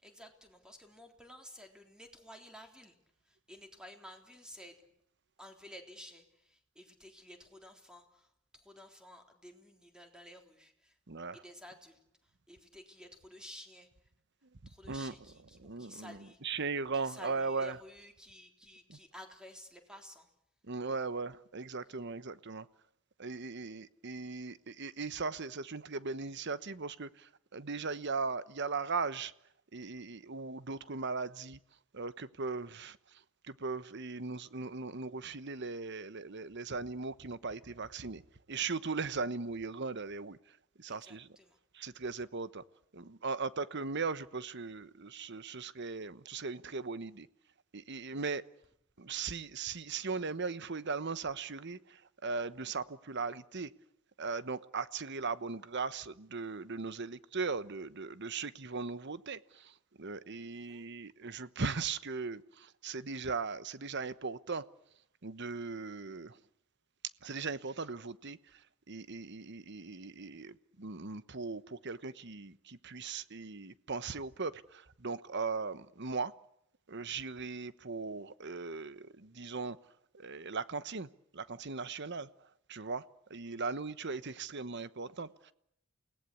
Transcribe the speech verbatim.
Exactement, parce que mon plan, c'est de nettoyer la ville. Et nettoyer ma ville, c'est enlever les déchets, éviter qu'il y ait trop d'enfants, trop d'enfants démunis dans, dans les rues, ouais. Et des adultes, éviter qu'il y ait trop de chiens, trop de mmh. chiens qui, qui, qui salissent, chiens qui salissent ouais, ouais. les rues, qui, qui, qui agressent les passants. Ouais, ouais, exactement, exactement. Et, et, et, et, et ça, c'est une très belle initiative parce que déjà, il y a, il y a la rage et, et, ou d'autres maladies euh, que peuvent, que peuvent et nous, nous, nous refiler les, les, les animaux qui n'ont pas été vaccinés. Et surtout les animaux errants dans les rues. Et ça, c'est très important. En, en tant que maire, je pense que ce, ce, serait, ce serait une très bonne idée. Et, et, mais si, si, si on est maire, il faut également s'assurer euh, de sa popularité. Euh, donc attirer la bonne grâce de, de nos électeurs, de, de, de ceux qui vont nous voter. Euh, et je pense que c'est déjà, c'est déjà important de, c'est déjà important de voter et, et, et, et pour, pour quelqu'un qui, qui puisse et penser au peuple. Donc euh, moi, j'irai pour, euh, disons, euh, la cantine, la cantine nationale, tu vois. Et la nourriture est extrêmement importante.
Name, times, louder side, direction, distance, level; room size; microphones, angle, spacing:
voice 1, 0.0-3.0 3.2-4.8 5.4-11.0 11.3-13.9 14.7-16.4 16.9-20.3 40.9-41.6 60.5-60.8, equal, 5° right, 3.5 m, -53 dB
voice 2, 15.6-17.7 18.9-19.0 20.7-22.7 23.2-29.3 29.7-31.6 31.9-33.0 33.5-38.2 38.5-40.4 40.8-41.3 41.7-42.6 42.9-47.3 47.7-48.4 49.0-53.7 54.2-64.6 65.2-66.4 67.2-68.6 68.9-76.3 76.9-79.8 80.1-82.3 82.7-83.0 83.3-85.5, right 4 dB, 55° right, 1.1 m, -38 dB
29.0 x 18.5 x 8.5 m
head